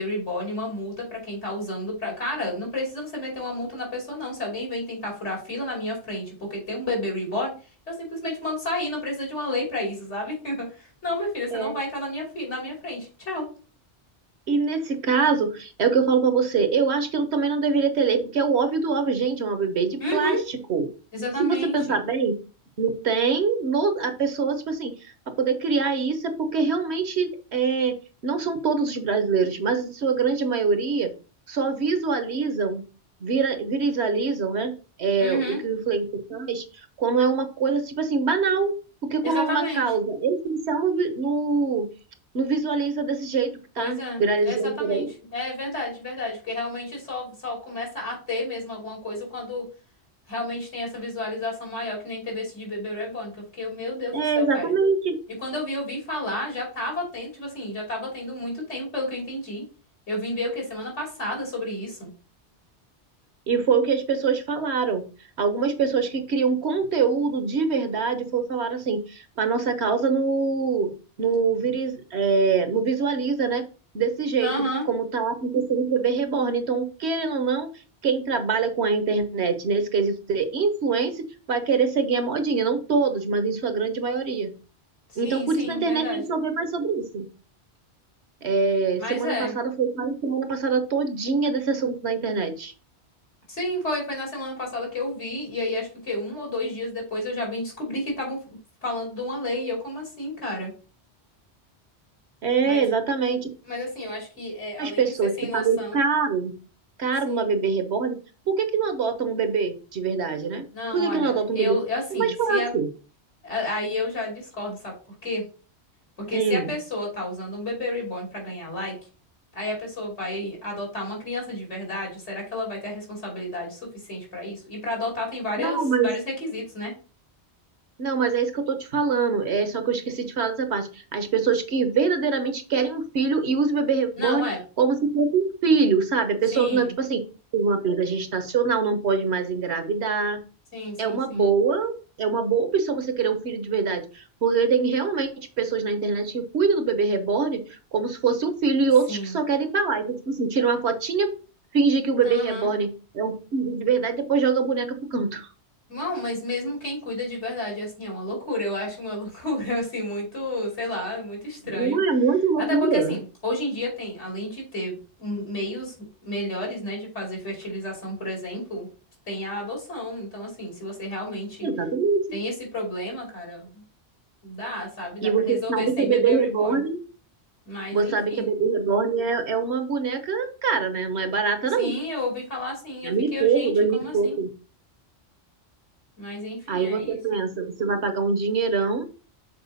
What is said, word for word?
reborn, uma multa pra quem tá usando pra... Cara, não precisa você meter uma multa na pessoa, não. Se alguém vem tentar furar fila na minha frente porque tem um bebê reborn, eu simplesmente mando sair, não precisa de uma lei pra isso, sabe? Não, minha filha, você é. não vai entrar na minha, na minha frente. Tchau. E nesse caso, é o que eu falo pra você, eu acho que eu também não deveria ter lei, porque é o óbvio do óbvio, gente, é uma bebê de uhum. plástico. Exatamente. Se você pensar bem, não tem, no, a pessoa, tipo assim, pra poder criar isso é porque realmente é, não são todos os brasileiros, mas a sua grande maioria só visualizam, vira, visualizam, né, é, uhum. o que o influencer faz, como é uma coisa, tipo assim, banal, porque como Exatamente. é uma causa essencial no... não visualiza desse jeito que tá viralizando. Exatamente. É verdade, verdade. Porque realmente só, só começa a ter mesmo alguma coisa quando realmente tem essa visualização maior, que nem teve esse de bebê reborn, que eu fiquei, meu Deus do céu, é, exatamente. Cara. E quando eu vi, eu vi falar, já tava tendo, tipo assim, já tava tendo muito tempo, pelo que eu entendi. Eu vim ver o que? Semana passada sobre isso. E foi o que as pessoas falaram. Algumas pessoas que criam conteúdo de verdade foram falar assim, a nossa causa no, no, viriz, é, no visualiza, né? Desse jeito, uhum. como tá acontecendo com o bebê reborn. Então, querendo ou não, quem trabalha com a internet, nesse quesito ter influência, vai querer seguir a modinha. Não todos, mas em sua grande maioria. Sim, então, por sim, isso na internet verdade. a gente só vê mais sobre isso. É, semana é. passada foi quase semana passada todinha desse assunto na internet. Sim, foi, foi na semana passada que eu vi, e aí acho que um ou dois dias depois eu já vim descobrir que estavam falando de uma lei, e eu, como assim, cara? É, mas, exatamente. Mas assim, eu acho que é, as pessoas que pagam caro, caro Sim. uma bebê reborn, por que que não adotam um bebê de verdade, né? Não, por que, olha, que não adotam um bebê? Eu, assim, mas se assim. a, aí eu já discordo, sabe por quê? Porque hum. se a pessoa tá usando um bebê reborn pra ganhar like, aí a pessoa vai adotar uma criança de verdade, será que ela vai ter a responsabilidade suficiente para isso? E para adotar tem várias, não, mas... vários requisitos, né? Não, mas é isso que eu tô te falando. É só que eu esqueci de falar dessa parte. As pessoas que verdadeiramente querem um filho e usam o bebê reborn é. como se fosse um filho, sabe? A pessoa sim. não, tipo assim, uma perda gestacional, não pode mais engravidar. Sim, sim, é uma sim. boa... É uma boa opção você querer um filho de verdade. Porque tem realmente pessoas na internet que cuidam do bebê reborn como se fosse um filho, e outros Sim. que só querem pra lá. Então, tipo assim, tira uma fotinha, finge que o bebê uhum. reborn é um filho de verdade, depois joga a boneca pro canto. Não, mas mesmo quem cuida de verdade, assim, é uma loucura. Eu acho uma loucura, assim, muito, sei lá, muito estranho. Não, é muito loucura. Até porque, assim, hoje em dia tem, além de ter meios melhores, né, de fazer fertilização, por exemplo... tem a adoção. Então, assim, se você realmente Exatamente. tem esse problema, cara, dá, sabe? Dá e pra resolver sem bebê reborn. Mas, você enfim. sabe que a bebê reborn é, é uma boneca cara, né? Não é barata, não. Sim, eu ouvi falar assim. Eu fiquei, gente, como assim? Mas, enfim, Aí é você isso. pensa, você vai pagar um dinheirão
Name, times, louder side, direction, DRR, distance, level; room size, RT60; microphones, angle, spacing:
voice 1, 0.0-7.5 7.9-13.5 20.0-20.4 21.1-22.0 35.2-35.6 39.2-39.9 43.8-49.7 50.3-53.3 53.6-54.7 55.4-59.6 60.1-62.1 74.4-74.8 85.1-86.2 89.0-89.5 93.5-98.4 98.8-100.7 102.6-102.8 103.7-106.0 107.2-107.5 110.7-112.7 113.4-114.9 115.2-115.4 116.3-118.9 119.5-126.9 134.2-134.6 136.5-136.9 140.7-141.5 149.1-149.4 152.2-152.7 155.9-162.0 162.6-165.9 166.2-168.9 169.3-171.7 172.3-173.8 174.4-176.8 177.6-178.5 181.8-184.4 186.2-187.4, left 1 dB, 85° left, -1 dB, 3.4 m, -31 dB
voice 2, 14.5-20.9 21.1-22.3 22.8-25.1 25.4-27.9 28.2-31.1 31.5-32.8 33.2-34.7 35.0-36.0 36.3-36.6 37.0-38.7 39.1-41.8 42.3-45.1 54.1-55.2 63.5-65.0 65.4-70.9 71.2-73.6 73.9-74.5 74.9-77.7 78.0-84.5 85.2-87.3 88.4-92.7 102.4-103.4 104.8-106.5 107.0-108.2 108.5-110.6 110.9-111.8 112.1-112.9 116.3-116.7 125.6-126.1 128.0-134.5 134.8-137.2 137.5-140.4 141.0-151.3 151.7-152.9 153.1-155.5 161.6-163.2 171.6-172.2 175.2-177.0 177.9-181.9 183.0-184.5 186.7-189.1, right 5 dB, 70° right, 8 dB, 1.3 m, -24 dB
6.6 x 4.4 x 4.1 m, 0.36 s
omnidirectional pair, 1.1 m